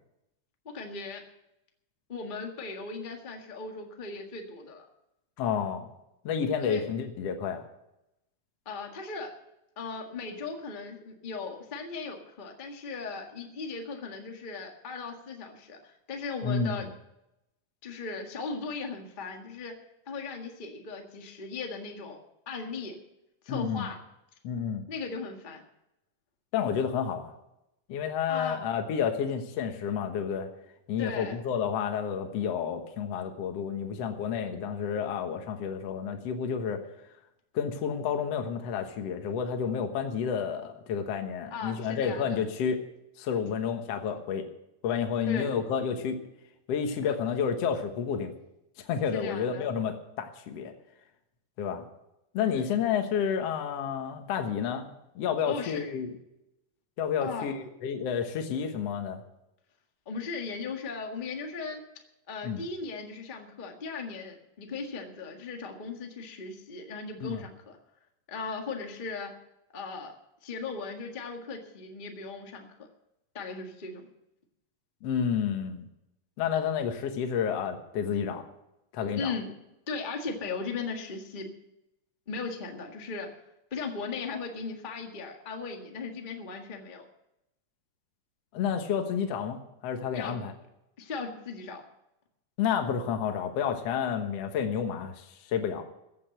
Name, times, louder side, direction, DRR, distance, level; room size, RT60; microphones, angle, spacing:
voice 1, 0.7-1.2 2.1-4.8 6.6-6.9 8.6-9.3 9.8-16.9 17.8-19.7 20.1-22.2 22.4-23.0 23.4-23.9 24.9-25.6 28.3-28.6 31.0-31.4 41.5-42.4 45.3-45.6 47.0-47.1 49.1-49.7 52.5-52.7 55.4-55.8 57.2-57.5 60.0-61.8 62.3-67.8 68.3-69.3 69.7-70.1 70.4-72.9 73.3-74.0 79.2-79.5 79.9-81.5 82.3-83.3 83.7-87.0 90.1-90.4 91.0-91.8, left 4 dB, 25° left, 3 dB, 1.1 m, -37 dB
voice 2, 5.4-5.9 6.2-7.6 16.4-16.9 23.5-23.9 24.4-24.8 26.5-27.3 27.9-30.5 30.9-36.8 37.5-42.8 43.2-44.5 44.8-46.2 46.7-48.3 48.8-50.7 51.6-51.8 52.3-56.1 57.0-59.2 62.4-62.6 67.2-67.4 75.0-75.9 76.4-78.5 78.9-79.3 88.5-90.5 92.6-95.8, left 7 dB, 60° left, 5 dB, 2.2 m, -30 dB
15.0 x 8.5 x 7.8 m, 0.87 s
omnidirectional pair, 3.6 m